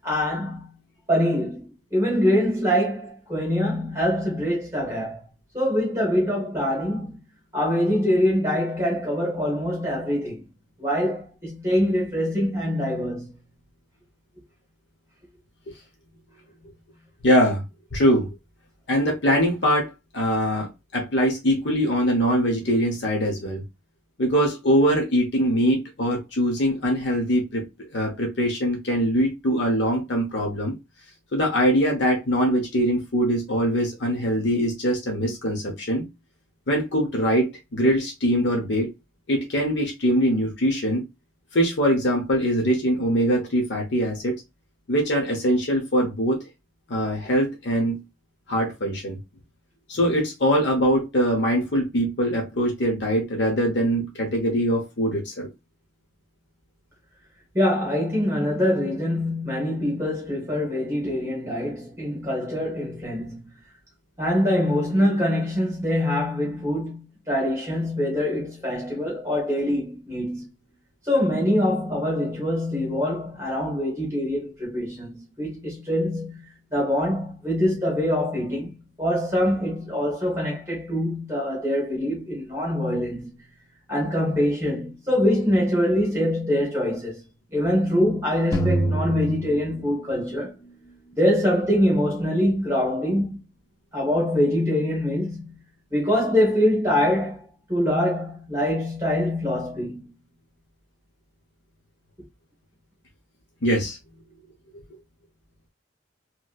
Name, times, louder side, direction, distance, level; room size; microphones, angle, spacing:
voice 1, 0.0-0.7 1.1-5.2 5.5-7.2 7.5-10.4 10.8-13.3 57.5-63.5 64.2-70.5 71.0-83.3 83.9-87.2 87.5-90.5 91.1-93.4 93.9-95.6 95.9-100.1, left 1 dB, 15° right, 1.0 m, -24 dB
voice 2, 17.2-17.6 17.9-18.3 18.9-23.6 24.2-27.6 27.9-30.8 31.3-36.1 36.7-38.9 39.3-41.0 41.5-44.3 44.9-46.4 46.9-48.0 48.5-49.2 49.9-55.5 103.6-104.0, equal, 75° left, 0.9 m, -22 dB
sound 1, 88.5-90.7, right 2 dB, 15° left, 0.3 m, -27 dB
3.0 x 2.8 x 2.3 m
head